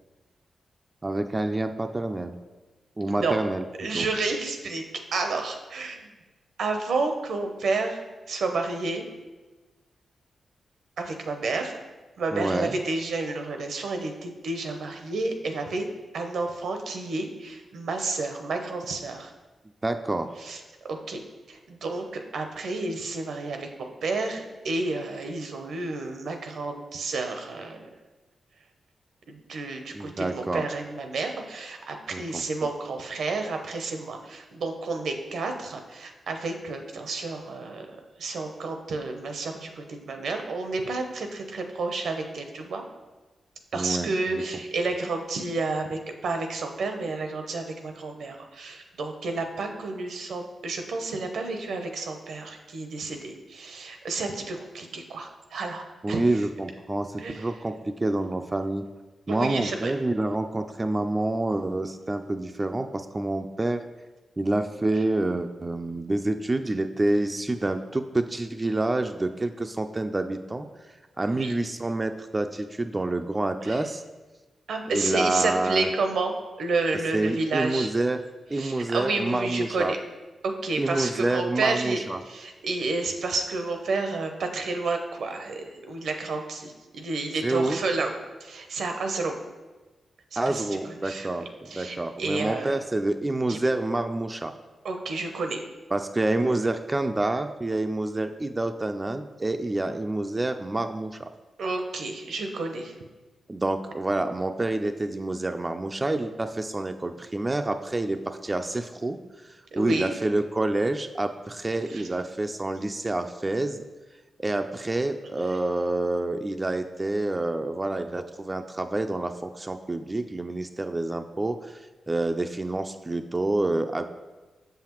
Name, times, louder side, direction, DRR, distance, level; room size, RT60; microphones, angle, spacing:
voice 1, 1.0-2.4 3.0-3.6 3.9-4.1 12.3-12.8 19.8-20.3 29.9-30.7 32.1-32.4 43.7-44.1 56.0-58.8 59.3-63.9 64.4-70.7 71.2-74.0 74.9-75.9 77.1-78.2 78.5-79.9 80.8-82.2 87.4-87.8 90.4-91.5 91.7-94.5 95.9-101.3 103.5-113.8 114.4-124.0, right 2 dB, 25° right, 6 dB, 0.3 m, -28 dB
voice 2, 3.8-4.8 5.1-6.1 6.6-9.0 11.0-11.8 12.2-15.9 16.1-19.3 20.4-21.2 21.5-27.9 29.3-42.8 43.7-56.5 57.2-57.5 59.3-59.9 71.3-71.5 73.6-73.8 74.7-77.9 78.5-80.0 80.4-88.1 88.4-89.4 90.3-91.3 91.7-92.7 93.5-93.6 94.8-95.6 101.6-103.0 109.7-110.1 111.9-112.1 115.5-115.6, right 3 dB, 80° right, 5 dB, 0.7 m, -30 dB
6.8 x 5.7 x 3.0 m, 1.2 s
cardioid pair, 65°, 0 cm